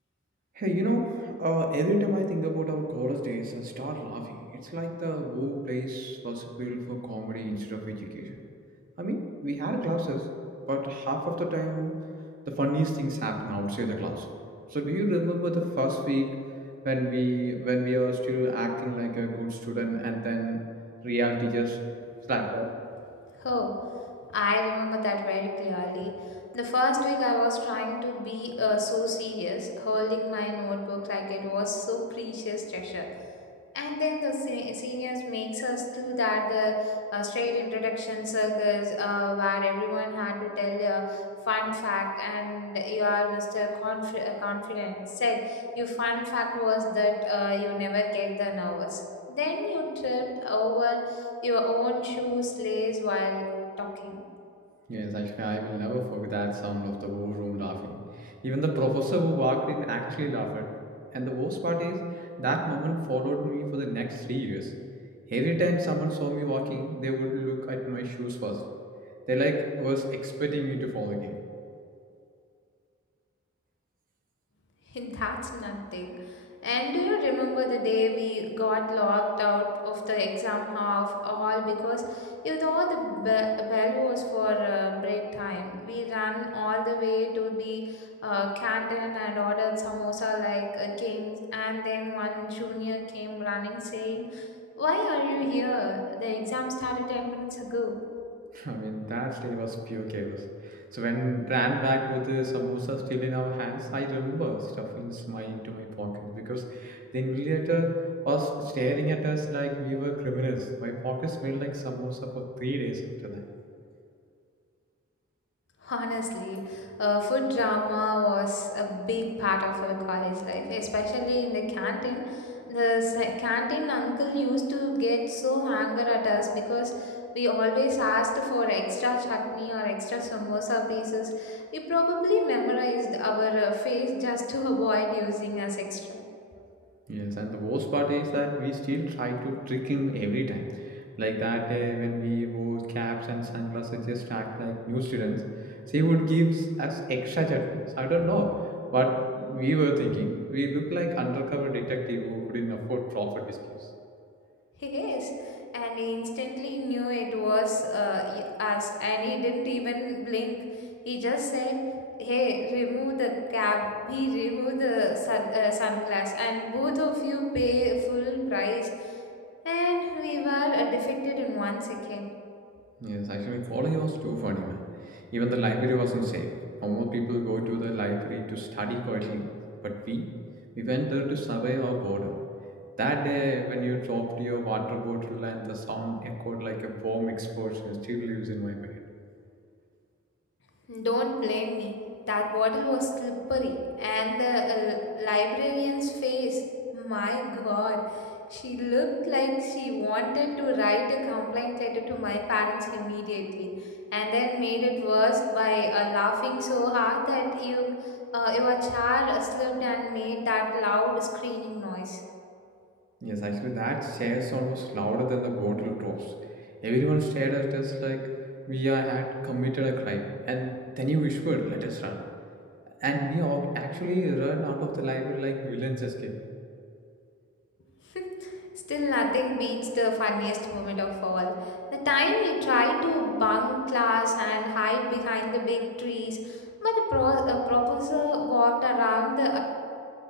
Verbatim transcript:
Hey, you know, uh, every time I think about our college days, I start laughing. It's like the whole place was built for comedy instead of education. I mean, we had classes, but half of the time, the funniest things happen outside the classroom. So, do you remember the first week when we when we were still acting like a good student, and then reality just slapped us? Oh, I remember that very clearly. The first week I was trying to be uh, so serious, holding my notebook like it was so precious treasure. And then the se- seniors makes us do that the uh, straight introduction circus uh, where everyone had to tell a fun fact, and your Mister Conf- uh, Confident said your fun fact was that uh, you never get the nervous. Then you tripped over your own shoes lace while talking. Yes, actually, I will never forget that sound of the whole room laughing. Even the professor who walked in actually laughed. And the worst part is, that moment followed me for the next three years. Every time someone saw me walking, they would look at my shoes first. They like was expecting me to fall again. That's nothing. And do you remember the day we got locked out of the exam half all because you thought the be- bell was for uh, break time? We ran all the way to the uh, canteen and ordered samosa like uh, kings, and then one junior came running saying, "Why are you here? The exam started ten minutes ago." I mean, that day was pure chaos. So when ran back with the samosa still in our hands, I remember stuffing my into my pocket because the invigilator was staring at us like we were criminals. My pocket smelled like samosa for three days after that. Honestly, uh, food drama was a big part of our college life, especially in the canteen. The s- canteen uncle used to get so angry at us because we always asked for extra chutney or extra samosa pieces. He probably memorized our uh, face just to avoid using us extra. Yes, and the worst part is that we still try to trick him every time. Like that day when we wore caps and sunglasses, just act like new students. So he would give us extra chutneys. I don't know what we were thinking. We looked like undercover detective who couldn't afford proper disguise. Yes, and he instantly knew it was uh, y- us, and he didn't even blink. He just said, "Hey, remove the cap." He removed the sun, uh, sunglass, and both of you pay full price. And we were uh, defected in one second. Yes, actually, college was too funny, man. Even the library wasn't safe. Normal people go to the library to study quietly, but we, we went there to survive our boredom. That day, when you dropped your water bottle and the sound echoed like a bomb explosion, still lives in my head. Don't blame me. That bottle was slippery, and the uh, librarian's face. My God, she looked like she wanted to write a complaint letter to my parents immediately, and then made it worse by uh, laughing so hard that you, uh, your chair slipped and made that loud screaming noise. Yes, actually, that share sound was louder than the bottle drops. Everyone stared at us like we are- had committed a crime, and then you whispered, "Let us run." And we all actually ran out of the library like villains escape. Still, nothing beats the funniest moment of all. The time we tried to bunk class and hide behind the big trees, but the pro- uh, professor walked around the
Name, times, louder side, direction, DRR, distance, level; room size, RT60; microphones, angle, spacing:
voice 1, 0.6-8.4 9.0-10.3 10.7-12.0 12.5-14.3 14.7-16.4 16.8-20.6 21.0-21.8 22.3-22.7 54.9-60.8 61.1-64.7 65.3-68.6 69.3-71.4 98.5-108.0 108.2-113.4 137.1-153.6 173.0-174.8 175.1-176.5 176.8-179.5 179.8-180.3 180.8-182.4 183.0-188.8 213.2-216.3 216.8-218.3 218.7-222.2 223.0-226.3, right 1 dB, 45° right, 4 dB, 0.6 m, -29 dB
voice 2, 23.4-23.7 24.3-26.1 26.5-33.1 33.7-49.0 49.3-53.5 53.8-54.2 74.9-76.1 76.6-94.4 94.8-98.0 115.8-136.2 154.8-160.6 161.1-161.8 162.2-168.9 169.6-172.3 190.9-192.0 192.3-196.6 196.9-198.0 198.5-203.7 204.1-212.2 228.1-228.5 228.9-239.6, left 2 dB, 65° left, 4 dB, 0.7 m, -28 dB
6.3 x 4.3 x 5.2 m, 2.5 s
head